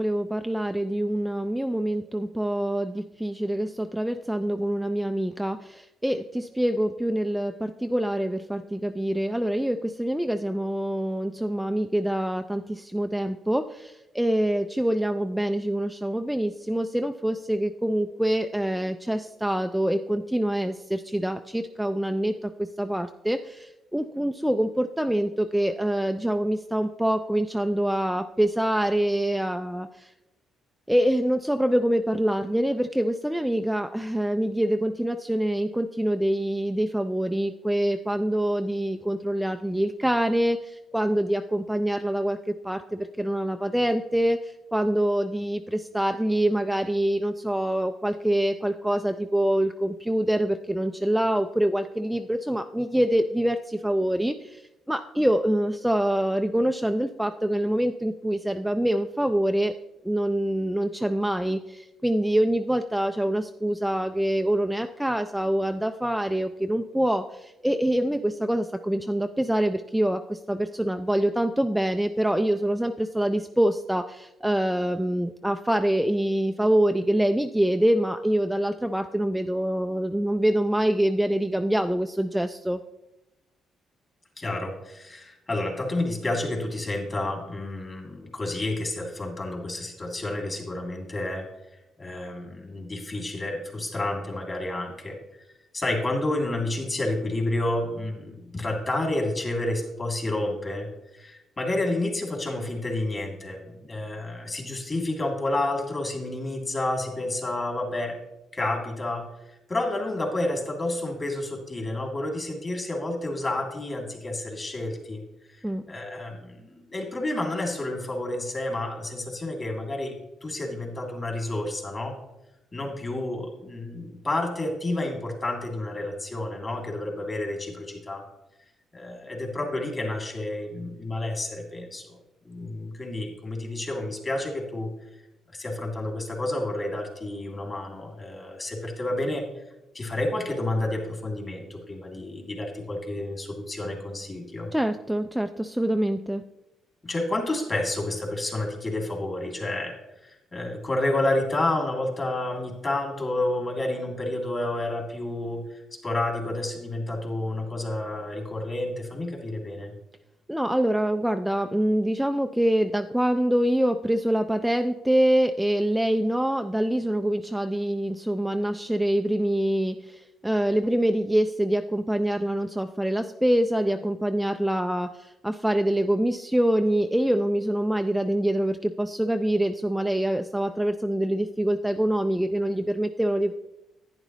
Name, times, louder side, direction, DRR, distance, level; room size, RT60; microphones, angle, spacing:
voice 1, 0.0-30.1 30.9-42.4 42.6-54.6 54.9-59.7 60.0-82.8 115.6-115.8 144.7-146.4 160.5-183.5, right 1 dB, 5° right, 6 dB, 0.4 m, -25 dB
voice 2, 84.4-91.5 92.0-95.2 95.7-100.9 101.1-108.2 108.5-109.2 109.7-115.2 115.5-120.1 120.4-122.2 122.7-128.2 128.9-132.2 132.4-134.9 135.5-139.4 139.9-144.7 147.0-159.9, left 2 dB, 30° left, 1 dB, 2.5 m, -30 dB
11.0 x 9.5 x 3.0 m, 0.96 s
cardioid pair, 90°, 0 cm